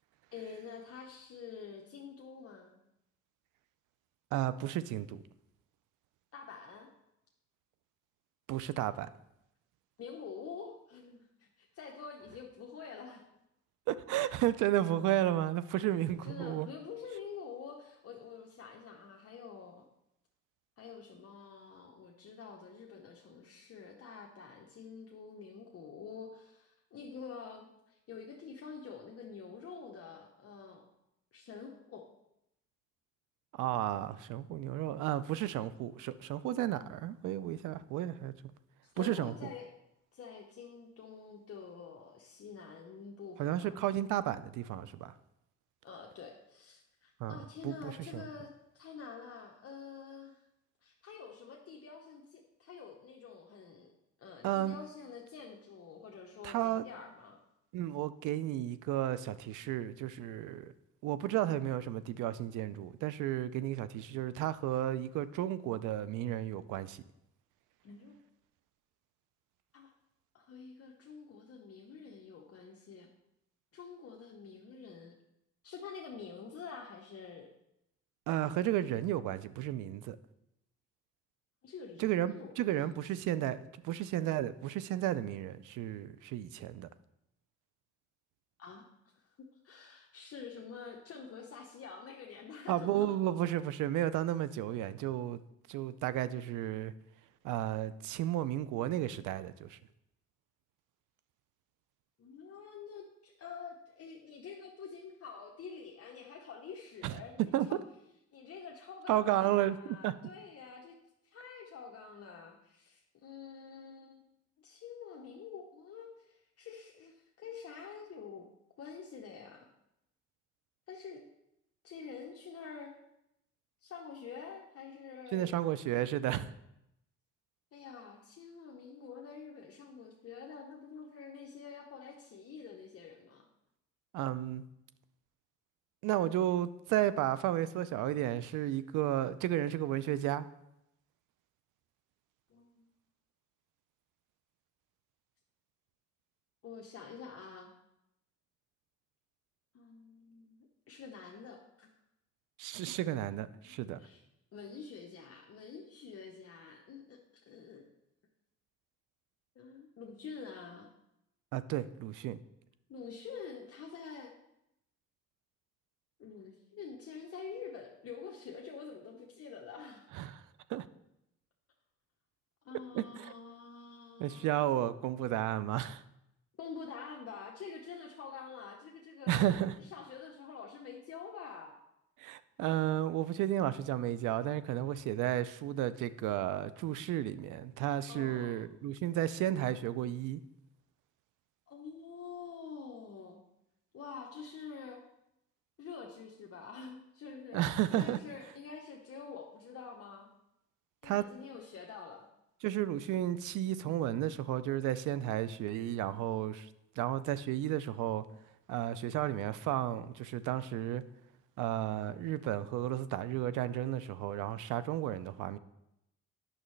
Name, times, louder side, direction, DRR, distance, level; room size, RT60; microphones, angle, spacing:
voice 1, 0.3-2.7 6.3-6.9 10.0-13.2 16.2-19.8 20.8-30.9 31.3-32.0 38.8-39.7 40.1-43.8 45.8-48.5 48.7-50.4 50.8-53.9 54.2-57.4 67.8-68.2 69.7-69.9 70.3-73.1 73.7-75.2 75.6-77.5 81.6-83.0 83.3-83.4 88.6-88.8 89.1-89.3 89.6-93.2 102.2-107.8 108.3-111.0 111.2-114.3 114.6-118.5 118.8-119.7 120.9-121.2 121.8-123.0 123.8-125.5 127.7-133.5 142.5-142.8 146.6-147.7 149.7-150.6 150.9-151.9 153.6-154.2 154.5-157.9 159.6-160.9 162.9-164.3 166.2-170.0 172.6-174.6 176.6-181.8 188.1-188.6 191.7-193.4 193.9-195.0 195.8-197.6 197.9-200.3 201.0-202.3, left 6 dB, 50° left, 0 dB, 0.8 m, -47 dB
voice 2, 4.3-5.2 8.5-9.1 13.9-16.7 33.5-38.3 39.0-39.5 43.4-45.1 47.2-47.4 47.6-48.2 54.4-54.8 56.4-56.8 57.7-60.7 61.0-67.0 78.3-80.2 82.0-86.9 92.7-95.4 95.7-96.9 97.4-99.8 107.0-107.2 107.5-107.7 109.1-109.8 110.0-110.1 125.3-126.5 134.1-134.6 136.0-140.5 152.6-154.0 161.5-162.4 170.1-170.4 170.7-170.9 172.9-173.3 174.2-176.0 179.3-179.7 182.2-190.4 197.5-198.2 201.0-201.2 202.6-206.7 207.0-208.2 208.7-211.0 211.6-215.6, right 13 dB, 85° right, 15 dB, 0.5 m, -33 dB
8.8 x 6.2 x 3.2 m, 0.83 s
cardioid pair, 90°, 30 cm